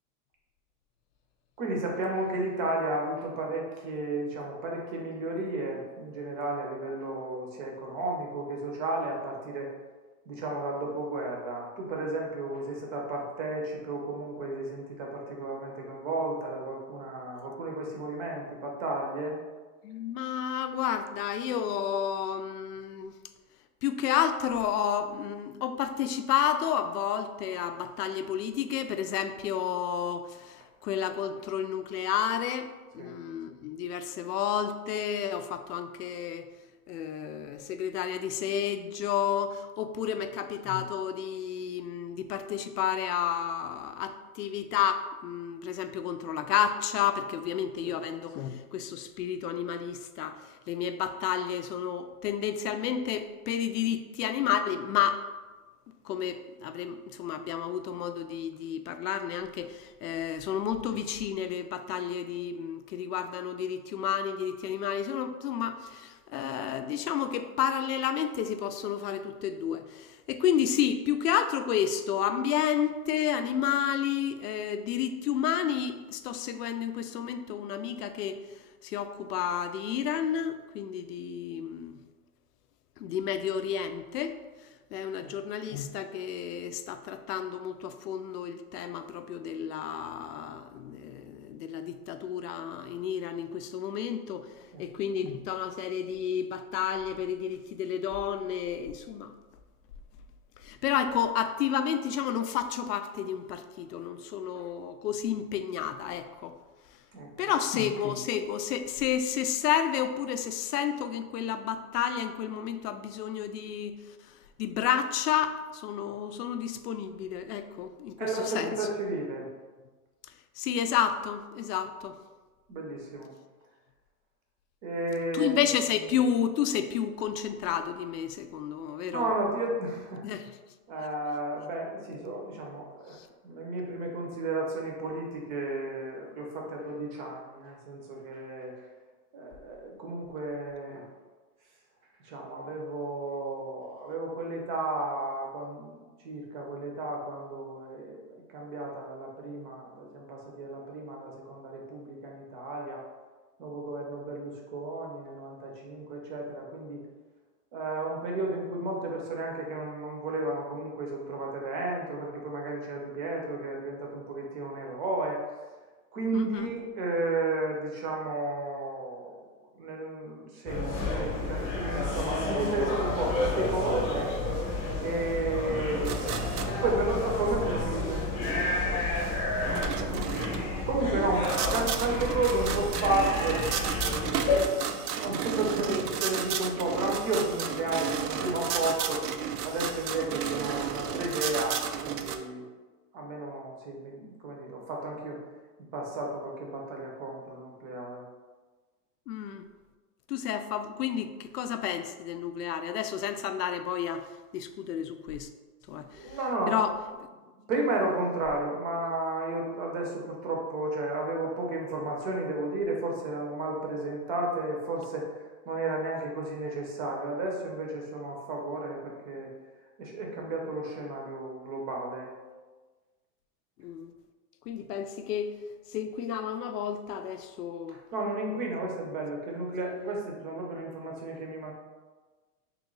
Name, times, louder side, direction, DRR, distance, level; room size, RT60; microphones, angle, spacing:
voice 1, 1.6-9.7 10.3-19.4 33.0-33.1 47.8-48.0 85.2-85.3 94.7-94.8 107.1-107.3 118.2-119.5 122.7-123.3 124.8-125.6 129.1-130.2 130.9-133.2 133.4-138.7 139.3-141.0 142.2-145.9 146.2-153.0 153.6-157.0 157.7-165.4 166.1-169.4 169.8-170.9 171.1-179.1 179.6-184.5 184.8-189.2 189.6-192.6 193.1-195.4 195.9-198.2 206.1-206.7 207.7-215.3 215.7-219.5 220.0-222.3 227.9-231.7, right 2 dB, 30° right, 0 dB, 0.6 m, -33 dB
voice 2, 19.8-23.1 23.8-32.7 32.9-36.5 36.9-55.2 56.0-78.4 78.8-82.0 83.0-84.3 84.9-94.5 94.8-99.3 100.6-106.5 107.4-114.0 114.6-118.9 120.6-122.1 125.3-129.3 130.2-130.5 133.1-133.3 166.3-166.7 199.3-199.7 200.3-205.5 205.9-206.4 206.7-207.3 223.8-224.1 224.7-225.6 225.9-228.0, left 9 dB, 90° left, 9 dB, 0.5 m, -31 dB
sound 1, 170.7-184.7, left 2 dB, 30° left, 0.9 m, -30 dB
sound 2, 176.1-192.4, right 8 dB, 85° right, 0.5 m, -34 dB
3.1 x 3.0 x 3.7 m, 1.3 s
supercardioid pair, 165°, 46 cm